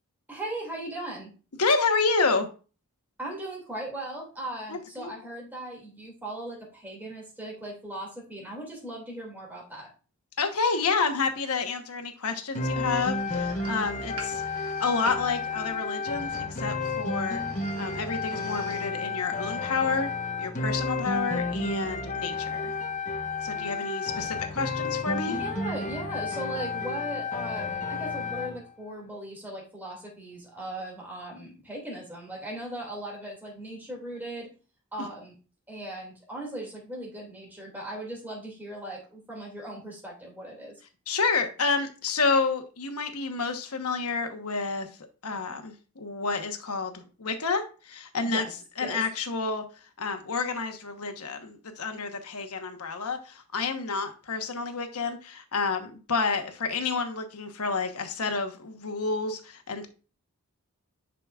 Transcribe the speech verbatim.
Hey, how you doing? Good, how are you? I'm doing quite well. Uh, That's so good. I heard that you follow like a paganistic like philosophy, and I would just love to hear more about that. Okay, yeah, I'm happy to answer any questions you have. Um, it's a lot like other religions, except for um, everything's more rooted in your own power, your personal power, and nature. So, do you have any specific questions for me? Yeah, yeah. So like what um I guess like what are the core beliefs or like philosophies of um paganism? Like I know that a lot of it is like nature rooted, um and honestly just like really good natured, but I would just love to hear like from like your own perspective what it is. Sure. Um, so, you might be most familiar with um, what is called Wicca, and that's Yes, an yes. actual um, organized religion that's under the pagan umbrella. I am not personally Wiccan, um, but for anyone looking for like a set of rules and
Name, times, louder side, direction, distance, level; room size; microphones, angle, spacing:
voice 1, 0.3-1.3 3.2-9.9 25.3-34.5 34.9-35.3 35.7-40.8 48.2-48.5 48.8-49.0, right 1 dB, 10° right, 2.4 m, -38 dB
voice 2, 1.6-2.5 4.7-5.1 10.4-17.4 17.8-22.7 23.4-25.4 35.0-35.1 41.1-44.9 45.2-48.4 48.8-49.6 50.0-59.9, left 4 dB, 85° left, 1.1 m, -29 dB
sound 1, 12.6-28.6, left 4 dB, 35° left, 0.9 m, -31 dB
sound 2, 13.2-18.9, right 3 dB, 75° right, 1.4 m, -47 dB
10.0 x 5.0 x 2.4 m
head